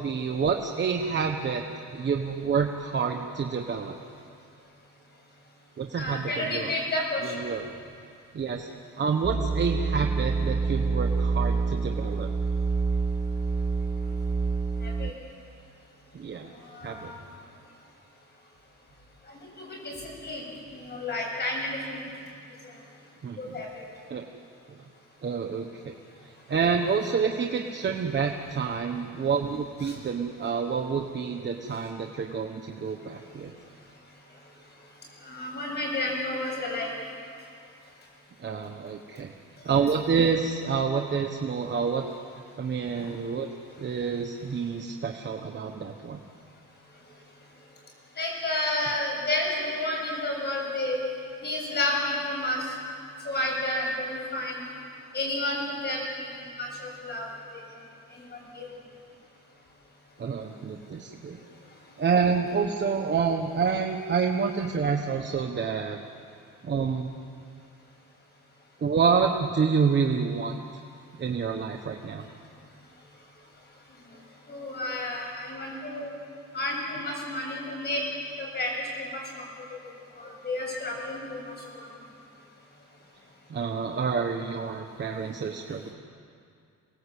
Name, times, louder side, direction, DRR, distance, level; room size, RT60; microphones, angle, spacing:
voice 1, 0.0-1.6 1.9-4.0 5.8-6.7 7.2-7.6 8.3-8.7 9.0-12.3 16.1-16.5 16.8-17.1 23.2-23.4 24.1-24.2 25.2-25.9 26.5-33.5 38.4-39.3 39.6-42.0 42.6-43.5 43.8-46.2 60.2-61.4 62.0-66.0 66.6-67.1 68.8-70.6 71.2-72.2 83.5-85.9, right 5 dB, 35° right, 3 dB, 1.2 m, -28 dB
voice 2, 6.0-7.3 14.8-15.1 16.7-17.2 19.6-19.9 20.2-20.4 20.7-22.0 23.4-23.7 29.9-30.0 35.3-36.9 42.9-43.0 48.2-51.0 51.4-52.6 53.2-54.6 55.1-57.3 58.6-58.7 74.5-76.1 76.5-78.0 78.4-79.4 80.2-81.9, left 1 dB, 35° left, -1 dB, 7.9 m, -31 dB
sound 1, 9.2-15.1, right 4 dB, 10° right, 0.6 m, -27 dB
28.5 x 18.5 x 8.3 m, 2.4 s
cardioid pair, 145°, 31 cm